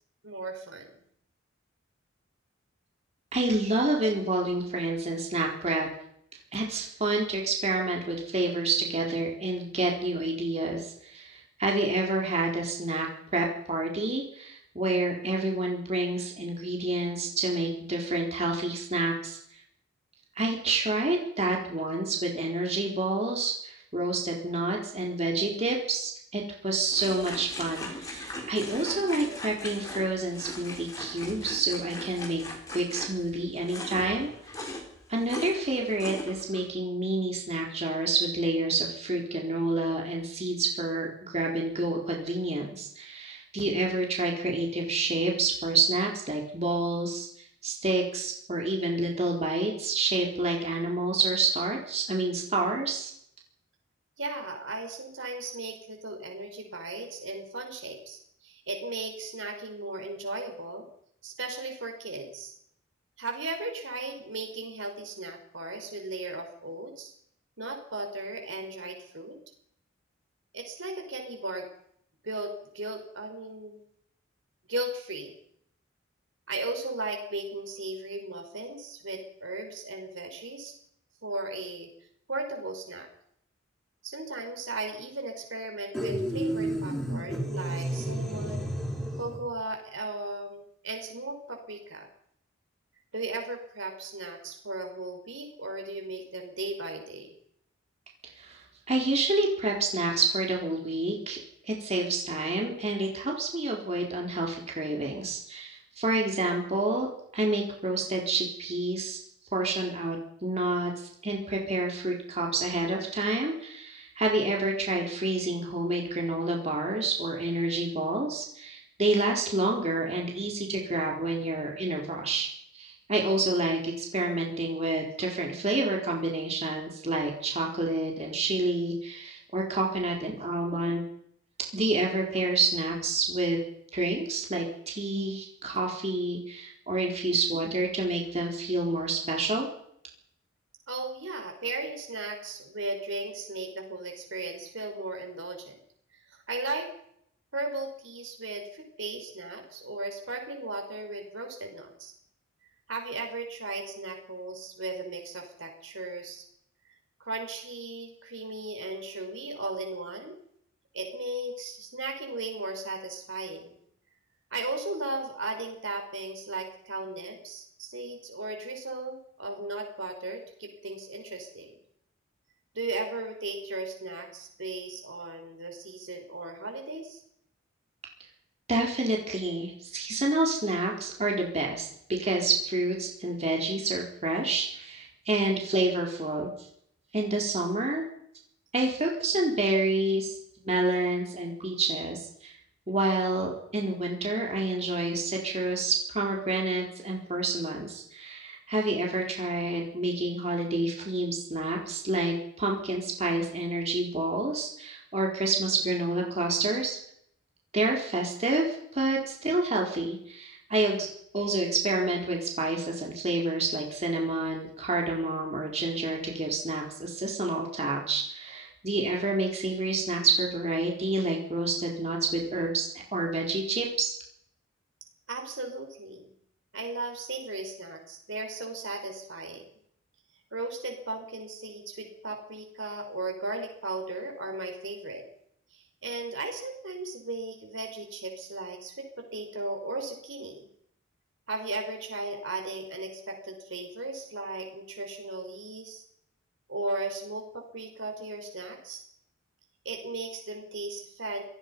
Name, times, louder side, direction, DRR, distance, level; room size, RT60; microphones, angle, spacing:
voice 1, 0.2-0.9 54.2-60.9 61.2-62.5 63.2-67.1 67.6-69.4 70.5-71.7 72.2-73.8 74.7-75.4 76.5-80.7 81.2-81.9 82.3-83.1 84.0-88.7 89.1-92.1 93.1-97.3 140.9-145.8 146.5-146.9 147.5-152.1 152.9-156.4 157.2-160.3 160.9-163.8 164.5-171.7 172.7-177.2 225.3-226.3 226.7-229.6 230.5-235.3 235.7-240.7 241.5-246.0 246.7-249.0 249.9-251.4, right 2 dB, 85° right, 3 dB, 5.6 m, -36 dB
voice 2, 3.3-5.9 6.5-13.1 13.3-19.4 20.4-32.4 32.7-34.3 35.1-47.3 47.6-53.1 98.4-98.6 98.9-101.4 101.7-107.1 107.3-109.2 109.5-122.5 122.7-131.0 131.7-133.6 133.9-139.7 178.7-186.5 187.1-188.0 188.7-190.4 190.6-192.5 192.9-207.0 207.7-211.1 211.3-224.1, right 2 dB, 35° right, 0 dB, 4.2 m, -28 dB
sound 1, 26.9-36.7, left 1 dB, 20° left, 4.0 m, -39 dB
sound 2, 85.9-89.4, right 1 dB, ahead, 4.5 m, -31 dB
26.5 x 17.5 x 5.6 m, 0.68 s
head